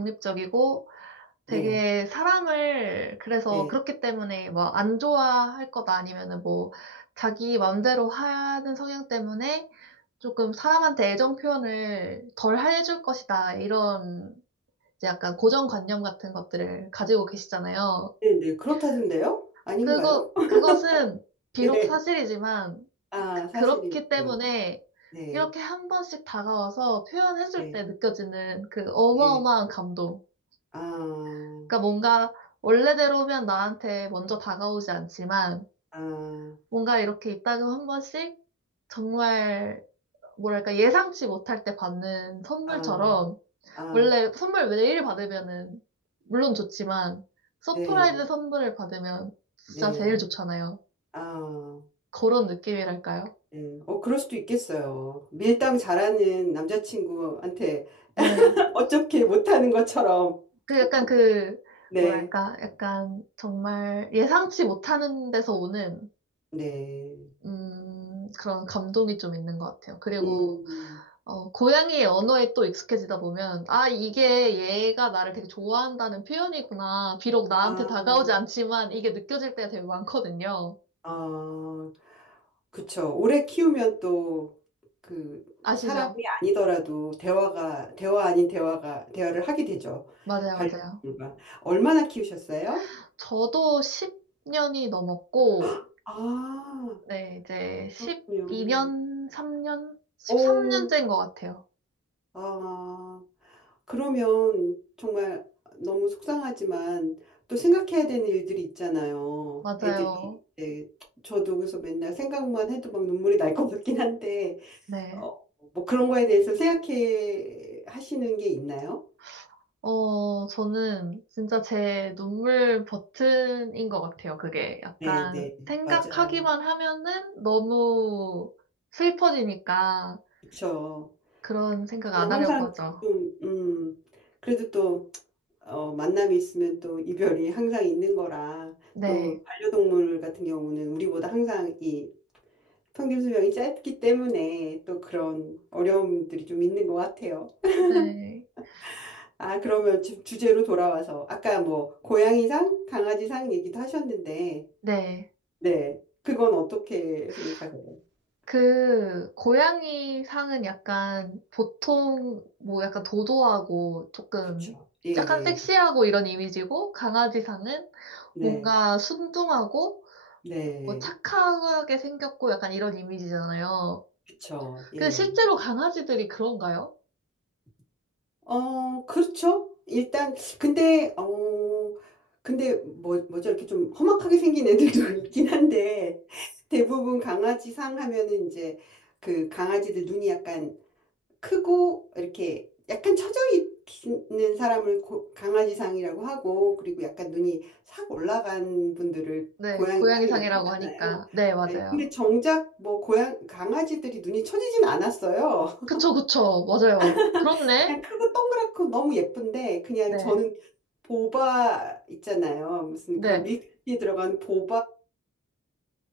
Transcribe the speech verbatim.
독립적이고 네. 되게 사람을 그래서 네. 그렇기 때문에 뭐 안 좋아할 거다 아니면은 뭐 자기 맘대로 하는 성향 때문에 쪼끔 '사람한테 애정 표현을 덜 해줄 것이다.' 이런 이제 약간 고정관념 같은 것들을 가지고 계시잖아요. 네네. 그렇다던데요? 아닌가요? 그것 그것은 비록 네. 사실이지만 아 그렇기 사실이군요. 때문에 네. 이렇게 한 번씩 다가와서 표현해 줄 때 네. 느껴지는 그 네. 어마어마한 감동. 아. 그러니까 뭔가 원래대로면 나한테 먼저 다가오지 않지만 아. 뭔가 이렇게 이따금 한 번씩 정말 뭐랄까 예상치 못할 때 받는 아. 선물처럼 아. 원래 선물 매일 받으면은 물론 좋지만 서프라이즈 네. 선물을 받으면 진짜 제일 네. 좋잖아요. 아. 고런 느낌이랄까요? 네. 어 그럴 수도 있겠어요. 밀당 잘하는 남자친구한테 네. 어떻게 못하는 것처럼. 그 약간 그 네. 뭐랄까 약간 정말 예상치 못하는 데서 오는 네. 음 그런 감동이 좀 있는 것 같아요. 그리고 음. 어 고양이의 언어에 또 익숙해지다 보면 '아 이게 얘가 나를 되게 좋아한다는 표현이구나.' 비록 나한테 다가오지 아. 않지만 이게 느껴질 때가 되게 많거든요. 아. 그쵸. 오래 키우면 또 그 사람이 아시죠? 아니더라도 대화가 대화 아닌 대화가 대화를 하게 되죠, 맞아요, 맞아요. 반려동물과. 얼마나 키우셨어요? 저도 십 년이 넘었고 아. 네 이제 십이 그렇군요. 년, 삼 년, 십삼 어. 년째인 것 같아요. 아. 그러면 정말 너무 속상하지만 또 생각해야 되는 일들이 있잖아요. 애들이 맞아요. 네. 저도 그래서 맨날 생각만 해도 막 눈물이 날 것 같긴 한데 네. 어 뭐 그런 거에 대해서 생각해 하시는 게 있나요? 어 저는 진짜 제 눈물 버튼인 것 같아요 그게. 약간 네네. 맞아요. 생각하기만 하면은 너무 슬퍼지니까 그쵸. 그런 생각 안 저는 하려고 항상 하죠. 좀 음 그래도 또 어 만남이 있으면 또 이별이 항상 있는 거라 또 네. 반려동물 같은 경우는 우리보다 항상 이 평균 수명이 짧기 때문에 또 그런 어려움들이 좀 있는 것 같아요. 네. 아 그러면 주 주제로 돌아와서 아까 뭐 고양이상, 강아지상 얘기도 하셨는데 네. 네. 그건 어떻게 생각하세요? 그 고양이상은 약간 보통 뭐 약간 도도하고 쪼끔 그쵸. 약간 예예. 섹시하고 이런 이미지고 강아지상은 네. 뭔가 순둥하고 뭐 네. 착하게 생겼고 약간 이런 이미지잖아요. 그쵸. 근데 예. 실제로 강아지들이 그런가요? 어 그렇죠. 일단 근데 어 근데 뭐 뭐죠? 이렇게 좀 험악하게 생긴 애들도 있긴 한데 대부분 강아지상 하면은 인제 그 강아지들 눈이 약간 크고 이렇게 약간 처져 있는 사람을 고 강아지상이라고 하고 그리고 약간 눈이 싹 올라간 분들을 네. 고양이상이라고 고양이상이라고 하잖아요. 하니까. 네 네. 근데 맞아요. 정작 뭐 고양 강아지들이 눈이 처지진 않았어요. 그쵸, 그쵸. 맞아요. 그냥 그렇네. 크고 동그랗고 너무 예쁜데 그냥 네. 저는 보바 있잖아요. 무슨 그런 네. 밀크티 들어간 보바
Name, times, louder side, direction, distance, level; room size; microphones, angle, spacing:
voice 1, 0.0-9.9 10.2-14.3 15.0-18.1 19.9-20.2 20.5-21.2 21.5-22.9 23.5-24.8 25.3-30.2 31.3-31.4 31.7-35.6 36.7-38.3 38.9-39.8 40.4-43.4 43.7-45.8 46.3-47.2 47.6-49.3 49.7-50.8 52.1-53.3 58.2-58.4 60.7-66.0 67.4-80.7 85.6-86.1 90.3-91.0 92.7-94.1 94.5-95.7 97.1-98.2 98.5-100.0 100.5-101.6 109.6-110.4 114.9-115.2 119.2-119.4 119.8-128.5 128.9-130.2 131.4-132.9 138.9-139.4 147.9-148.3 148.7-148.9 154.8-155.2 157.3-157.7 158.5-164.0 164.3-164.7 165.1-170.4 170.8-174.0 174.8-176.9 199.6-202.0 206.0-207.2 207.4-207.9 210.1-210.4 213.2-213.4, right 3 dB, 50° right, 0.4 m, -26 dB
voice 2, 1.5-1.8 3.5-3.7 18.2-19.4 19.7-20.8 21.6-21.9 23.1-24.3 25.1-25.4 27.6-27.7 29.2-29.4 30.7-31.7 35.9-36.5 42.7-43.1 43.8-44.0 47.7-48.1 49.7-50.2 51.1-51.8 53.5-57.8 58.2-60.4 61.9-62.3 66.5-67.3 70.2-71.0 77.6-78.2 81.0-82.2 82.7-84.5 85.1-85.4 85.8-90.0 90.6-90.7 91.0-92.9 95.6-95.8 96.1-97.0 98.3-98.8 100.3-100.9 102.3-103.2 103.9-105.4 105.8-107.1 107.5-110.0 110.6-110.8 111.2-114.8 115.2-115.3 115.7-119.0 125.0-125.5 125.9-126.3 130.5-131.1 132.1-132.7 133.0-133.9 134.5-135.0 135.7-138.7 139.1-142.1 142.9-148.1 148.8-154.6 155.6-156.0 156.2-157.5 157.8-158.0 165.0-165.5 168.3-168.7 170.4-171.1 174.4-175.2 178.5-181.9 182.4-188.7 189.2-190.7 191.4-192.6 192.9-199.5 199.8-200.4 200.8-201.2 201.7-205.7 207.0-207.5 207.9-208.0 208.3-210.5 211.1-211.9 212.2-213.6 213.9-214.8, right 1 dB, 5° right, 1.0 m, -26 dB
3.2 x 2.0 x 2.6 m
head